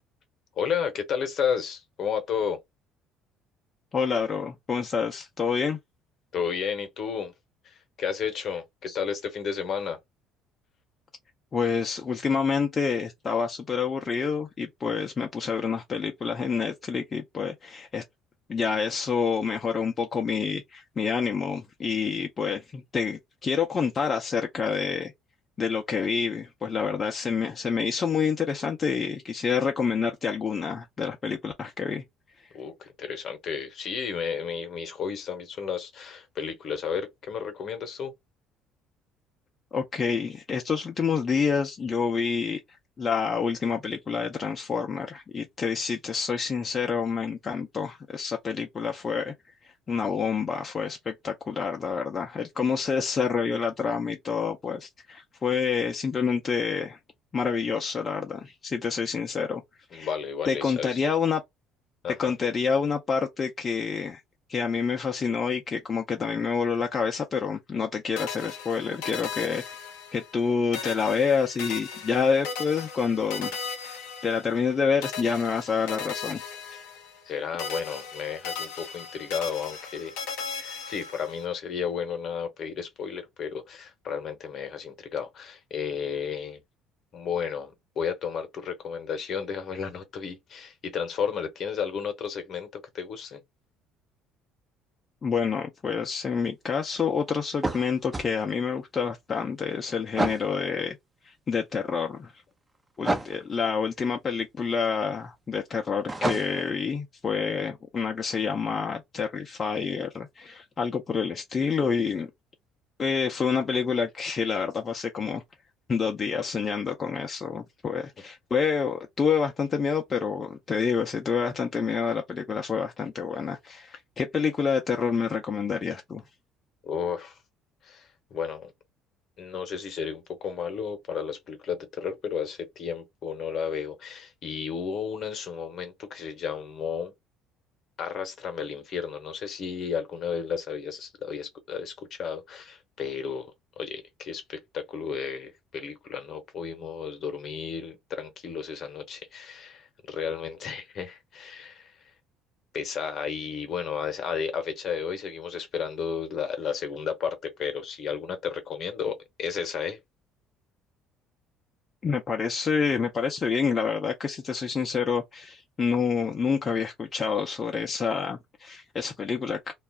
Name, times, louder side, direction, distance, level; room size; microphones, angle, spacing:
voice 1, 0.6-2.6 6.3-7.3 7.6-10.0 32.5-38.1 59.9-61.0 62.0-62.3 76.7-76.8 77.3-80.1 80.6-86.6 87.1-93.4 126.8-127.4 127.8-128.7 129.4-137.1 138.0-143.5 143.8-151.9 152.7-160.0, left 7 dB, 55° left, 0.9 m, -33 dB
voice 2, 3.9-5.8 8.9-9.0 11.5-18.0 18.5-25.1 25.6-32.0 39.7-42.6 43.0-49.3 49.6-57.0 57.3-59.6 59.9-60.1 60.4-61.4 62.2-64.2 64.5-69.6 70.1-73.6 73.8-76.4 95.2-101.0 101.2-102.3 103.0-112.3 113.0-115.4 115.9-126.2 162.0-169.6, left 6 dB, 40° left, 0.5 m, -28 dB
sound 1, 68.2-70.5 70.7-74.7 75.0-77.3 77.6-81.4, left 5 dB, 80° left, 0.7 m, -37 dB
sound 2, 97.6-98.3 100.2-100.5 103.0-103.4 106.1-106.7, right 2 dB, 20° right, 0.7 m, -28 dB
2.4 x 2.0 x 3.4 m
hypercardioid pair, 65°, 0 cm